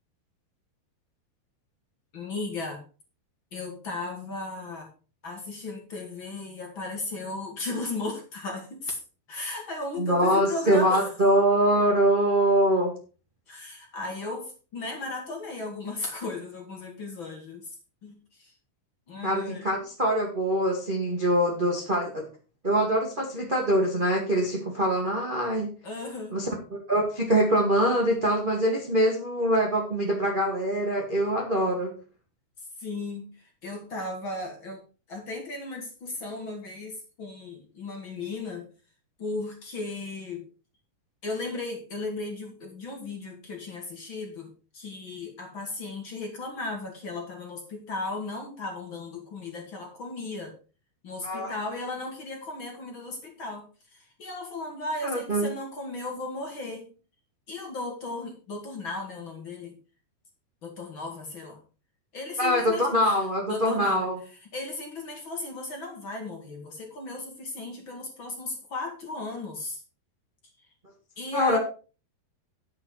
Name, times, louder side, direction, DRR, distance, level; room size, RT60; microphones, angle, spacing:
voice 1, 2.1-2.8 3.5-4.9 5.2-9.0 9.3-11.1 13.5-17.8 18.0-18.5 19.1-19.7 25.8-26.4 32.8-34.8 35.1-38.7 39.2-40.4 41.2-50.5 51.0-56.9 57.5-59.7 60.6-61.6 62.1-63.2 63.5-64.1 64.5-69.8 71.2-71.6, left 3 dB, 40° left, 2 dB, 2.2 m, -36 dB
voice 2, 10.0-12.9 19.2-22.2 22.6-25.7 26.3-26.5 26.9-31.9 51.2-51.5 55.0-55.5 62.4-64.2 71.3-71.6, equal, 35° right, 0 dB, 0.8 m, -24 dB
10.5 x 7.7 x 4.8 m, 0.36 s
omnidirectional pair, 4.5 m